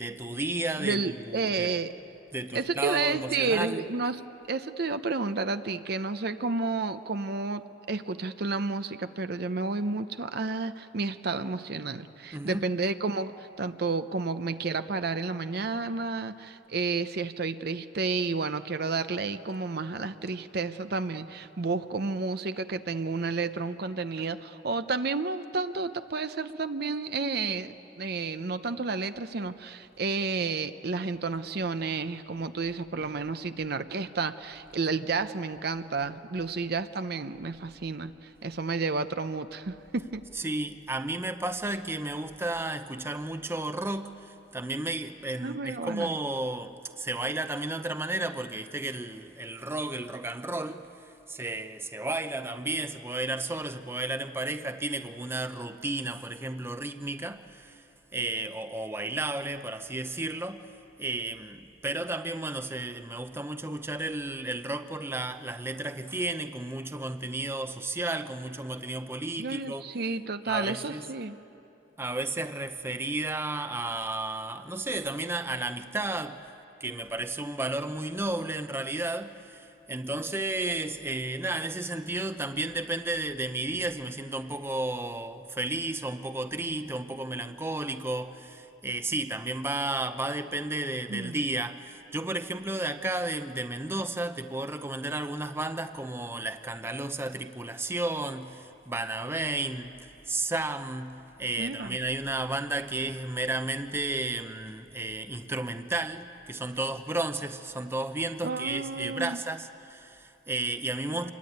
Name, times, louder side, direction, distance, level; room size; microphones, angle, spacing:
voice 1, 0.0-1.7 2.3-3.8 12.3-12.7 40.3-50.9 51.3-57.8 58.1-60.7 61.0-69.8 70.5-71.0 72.0-76.5 76.8-111.3, right 2 dB, 15° right, 0.8 m, -33 dB
voice 2, 0.8-1.9 2.5-4.2 4.5-40.2 45.4-46.1 69.4-71.4 91.1-91.4 101.6-102.0 108.4-109.4 111.2-111.3, right 4 dB, 55° right, 0.7 m, -31 dB
26.5 x 22.0 x 9.5 m
head